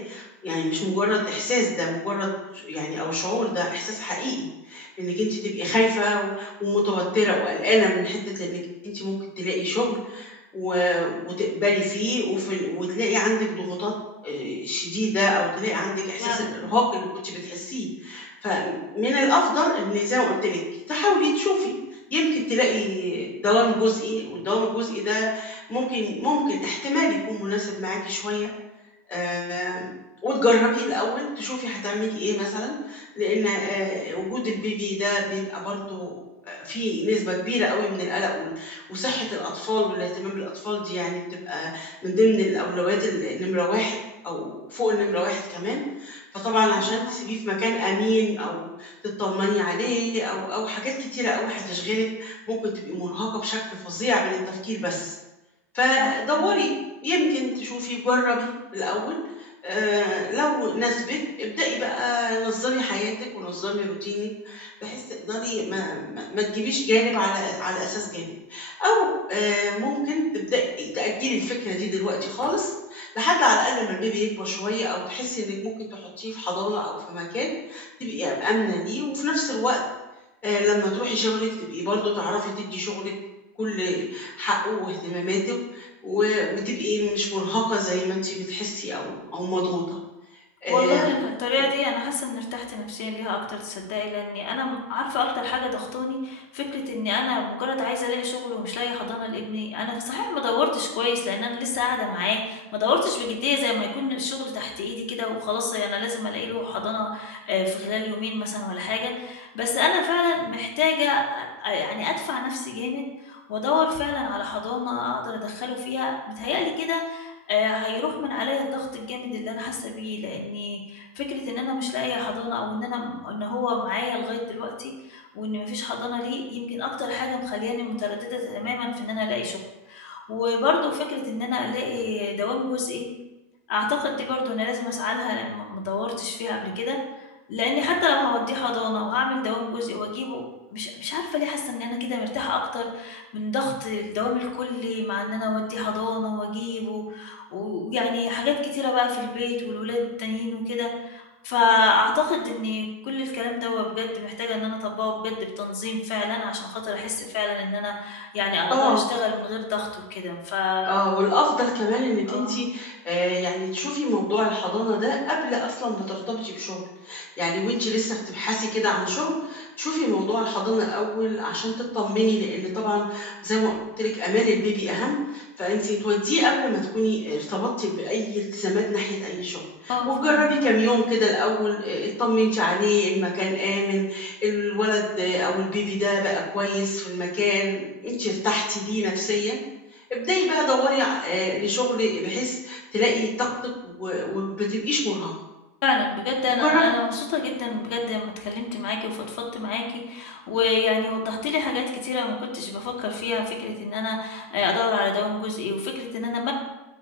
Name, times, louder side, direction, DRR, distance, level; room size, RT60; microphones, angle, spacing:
voice 1, 0.0-13.9 14.2-21.7 22.1-28.5 29.1-29.9 30.2-44.0 44.2-48.9 49.2-55.1 55.7-56.7 57.0-79.8 80.4-83.1 83.6-90.0 90.6-91.1 158.7-159.0 160.8-189.6 189.9-193.5 193.8-195.3 196.5-196.9, left 1 dB, 20° left, -3 dB, 3.0 m, -25 dB
voice 2, 16.2-16.9 46.6-47.2 56.0-56.1 56.3-56.6 90.7-129.6 129.9-133.1 133.7-137.0 137.5-140.4 140.7-161.0 162.3-162.6 179.9-180.7 195.8-206.5, left 4 dB, 65° left, 1 dB, 2.1 m, -27 dB
14.0 x 5.9 x 2.8 m, 0.99 s
supercardioid pair, 135°, 8 cm